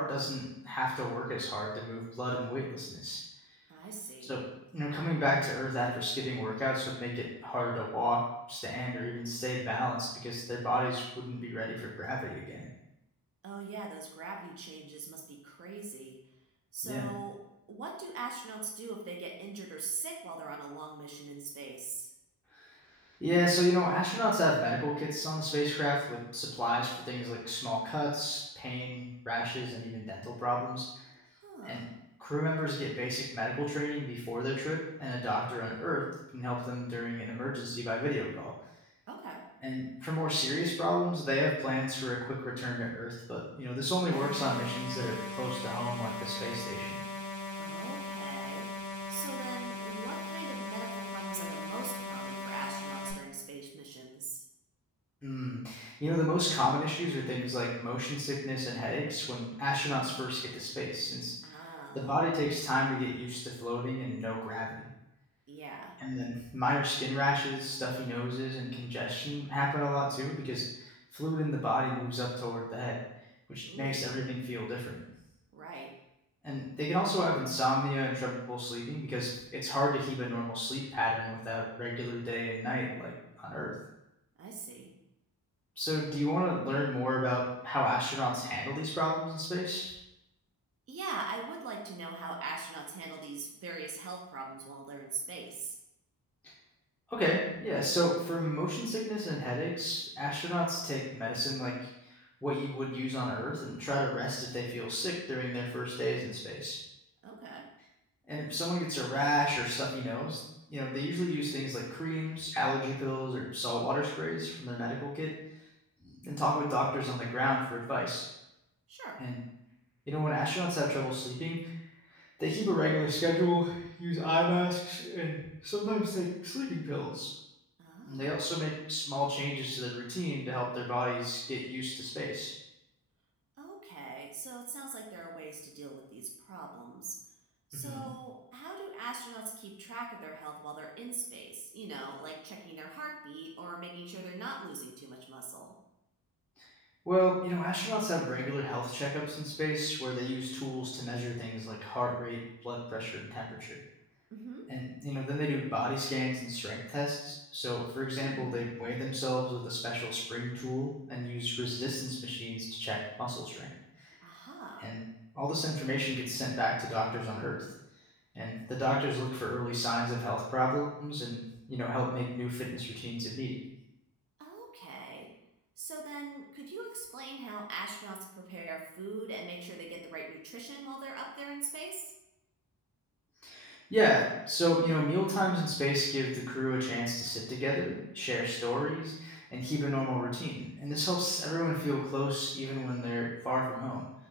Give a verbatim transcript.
doesn't have to work as hard to move blood and weightlessness. So, you know, coming back to Earth after skipping workouts would make it harder to walk, stand, or even stay balanced because their bodies wouldn't be ready for gravity again. Yeah. Yeah, so you know, astronauts have medical kits on the spacecraft with supplies for things like small cuts, pain, rashes, and even dental problems. And crew members get basic medical training before their trip, and a doctor on Earth can help them during an emergency by video call. And for more serious problems, they have plans for a quick return to Earth, but you know, this only works on missions that are close to home, like the space station. Mm. You know, the most common issues are things like motion sickness and headaches when astronauts first get to space, since the body takes time to get used to floating and no gravity. And then minor skin rashes, stuffy noses, and congestion happen a lot too because fluid in the body moves up toward the head, which makes everything feel different. And they can also have insomnia and trouble sleeping because it's hard to keep a normal sleep pattern without regular day and night like on Earth. So, do you want to learn more about how astronauts handle these problems in space? Okay, yeah. So, for motion sickness and headaches, astronauts take medicine like what you would use on Earth and try to rest if they feel sick during their first days in space. And if someone gets a rash or stuffy nose, you know, they usually use things like creams, allergy pills, or saltwater sprays from their medical kit and talk with doctors on the ground for advice. And, you know, when astronauts have trouble sleeping, they keep a regular schedule, use eye masks, and sometimes take sleeping pills. And they also make small changes to their routine to help their bodies get used to space. Mhm. Well, you know, astronauts have regular health checkups in space where they use tools to measure things like heart rate, blood pressure, and temperature. And, you know, then they do body scans and strength tests. So, for example, they weigh themselves with a special spring tool and use resistance machines to check muscle strength. And all this information gets sent back to doctors on Earth. And the doctors look for early signs of health problems and, you know, help make new fitness routines if needed. Yeah, so, you know, meal times in space give the crew a chance to sit together, share stories, and keep a normal routine. And this helps everyone feel close even when they're far from home.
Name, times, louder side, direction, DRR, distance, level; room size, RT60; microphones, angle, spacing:
voice 1, 0.0-3.2 4.2-4.4 4.7-8.2 8.5-12.7 16.8-17.1 22.5-22.8 23.2-31.1 31.6-31.8 32.2-36.0 36.3-38.7 39.6-47.0 55.2-64.9 66.0-73.0 73.5-75.0 76.4-83.1 83.4-83.7 85.8-89.9 97.1-106.8 108.3-110.4 110.7-115.3 115.6-115.7 116.0-118.2 119.2-119.4 120.1-121.8 122.1-127.3 128.1-132.5 137.8-138.1 146.6-146.7 147.1-153.7 154.7-163.7 164.0-164.2 164.8-165.0 165.3-167.7 168.3-171.4 171.7-173.6 183.4-194.1, equal, 5° left, -6 dB, 0.6 m, -33 dB
voice 2, 3.7-4.3 13.4-16.2 16.7-17.4 17.7-22.1 31.4-31.9 39.1-39.4 47.6-54.4 59.8-60.1 61.4-62.1 65.5-66.0 73.7-74.1 75.5-75.9 84.4-84.9 90.9-95.8 107.2-107.7 118.9-119.2 127.8-128.5 133.6-137.2 137.7-145.7 154.3-154.7 158.0-158.8 164.2-164.9 174.4-175.3 175.8-182.0, right 4 dB, 40° right, 1 dB, 0.5 m, -42 dB
sound 1, 44.1-53.1, left 2 dB, 50° left, 0.9 m, -39 dB
3.4 x 2.6 x 3.6 m, 0.84 s
wide cardioid pair, 160°, 38 cm